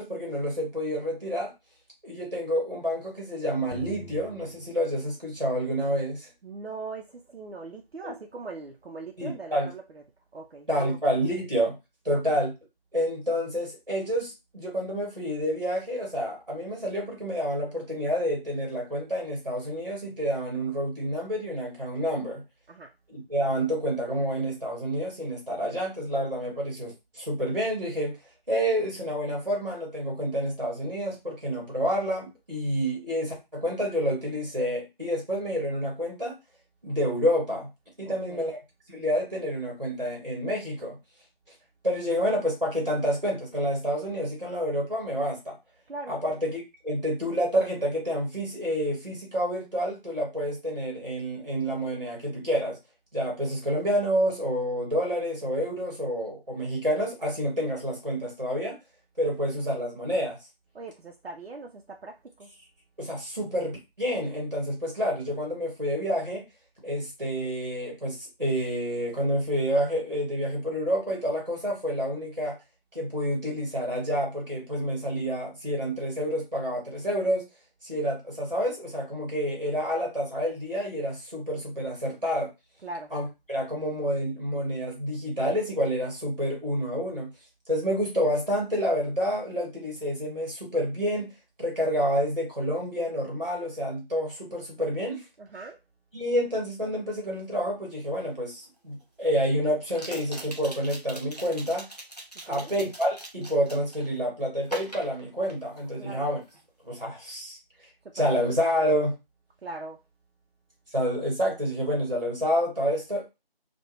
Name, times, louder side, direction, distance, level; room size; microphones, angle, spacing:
voice 1, 0.0-1.5 2.0-6.3 8.0-8.1 9.2-9.7 10.7-11.7 12.0-12.5 12.9-22.4 23.1-28.1 28.5-36.4 36.8-37.7 38.0-38.6 38.9-41.0 41.8-45.5 46.1-52.8 53.1-58.8 59.2-60.4 63.0-66.4 66.8-72.5 72.9-77.4 77.8-82.5 83.1-87.3 87.7-91.3 91.6-95.2 96.1-101.9 102.4-106.4 106.8-107.6 108.1-109.1 110.9-113.3, equal, 45° right, 0.9 m, -28 dB
sound 1, 3.7-5.9, left 3 dB, 80° left, 0.6 m, -47 dB
voice 2, 6.4-10.0 10.3-11.0 12.1-12.2 22.7-22.9 38.0-38.5 45.9-46.2 60.7-62.5 82.8-83.1 95.4-95.8 102.5-102.7 106.0-106.3 108.0-108.5 109.6-110.0, right 3 dB, 80° right, 0.5 m, -41 dB
sound 2, 98.2-98.3 99.9-104.1 104.6-106.0 106.3-106.6, right 1 dB, 40° left, 0.6 m, -42 dB
2.3 x 2.2 x 2.9 m
figure-of-eight pair, 180°, 30 cm